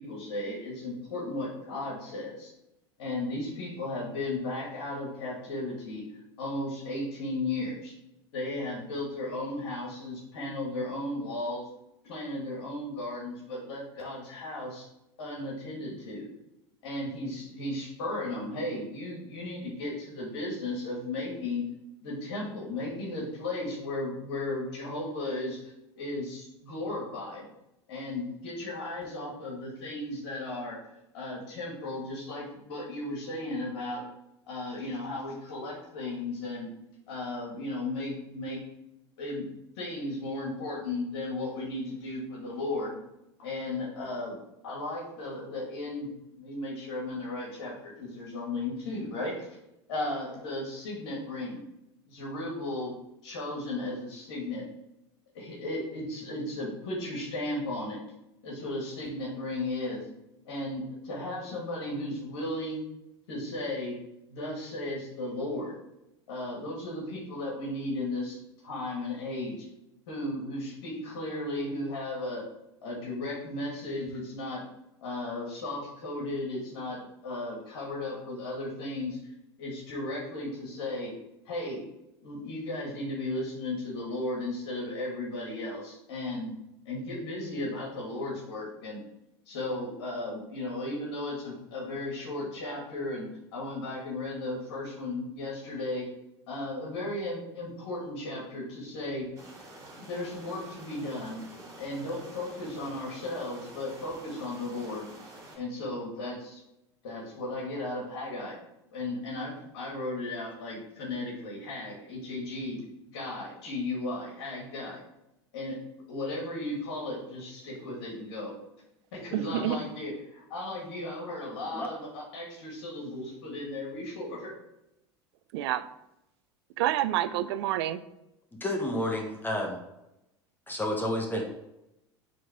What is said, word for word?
people say, it's important what God says. And these people have been back out of captivity almost eighteen years. They have built their own houses, paneled their own walls, planted their own gardens, but left God's house unattended to. And he's he's spurring them, hey, you, you need to get to the business of making the temple, making the place where where Jehovah is is glorified. And get your eyes off of the things that are uh, temporal, just like what you were saying about, uh, you know, how we collect things and, uh, you know, make make things more important than what we need to do for the Lord. And uh, I like the the end. Let me make sure I'm in the right chapter because there's only two, right? Uh, the signet ring, Zerubbabel chosen as a signet. It, it's it's a put your stamp on it. That's what a signet ring is. And to have somebody who's willing to say, "Thus says the Lord," uh, those are the people that we need in this time and age, who who speak clearly, who have a, a direct message. It's not uh, soft coded. It's not uh, covered up with other things. It's directly to say, "Hey, you guys need to be listening to the Lord instead of everybody else, and and get busy about the Lord's work." And so, uh, you know, even though it's a, a very short chapter, and I went back and read the first one yesterday, uh, a very important chapter to say there's work to be done, and don't focus on ourselves, but focus on the Lord. And so that's that's what I get out of Haggai. And and I I wrote it out like phonetically, Hag, H A G, Guy, G U I, Haggai. And whatever you call it, just stick with it and go. Because I'm like you, I like you, I've heard a lot of extra syllables put in there before. Yeah. Go ahead, Michael. Good morning. Good morning. Um, so it's always been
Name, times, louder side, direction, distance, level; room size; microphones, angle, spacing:
voice 1, 0.0-2.5 3.0-7.9 8.3-11.7 12.0-14.9 15.2-16.3 16.8-21.7 22.0-27.5 27.9-30.8 31.1-34.0 34.5-36.7 37.1-38.6 39.2-43.0 43.4-46.1 46.3-49.5 49.9-51.6 52.0-54.7 55.3-58.0 58.4-60.1 60.5-62.8 63.3-64.0 64.3-65.8 66.3-68.4 68.6-69.7 70.1-72.4 72.8-74.6 75.0-79.2 79.6-81.1 81.5-81.8 82.2-86.5 86.9-89.0 89.5-96.1 96.5-99.3 100.0-101.4 101.8-105.1 105.6-106.6 107.0-108.6 108.9-112.8 113.1-115.0 115.5-115.8 116.1-118.5 119.1-124.5, left 2 dB, 65° left, 2.0 m, -35 dB
sound 1, 99.4-105.6, right 2 dB, 20° right, 2.3 m, -48 dB
voice 2, 119.3-119.8 125.5-125.9 126.8-128.0, right 13 dB, 65° right, 0.5 m, -28 dB
voice 3, 128.6-129.8 130.7-131.4, left 1 dB, 15° left, 1.2 m, -30 dB
7.5 x 3.8 x 3.7 m
hypercardioid pair, 80°, 14 cm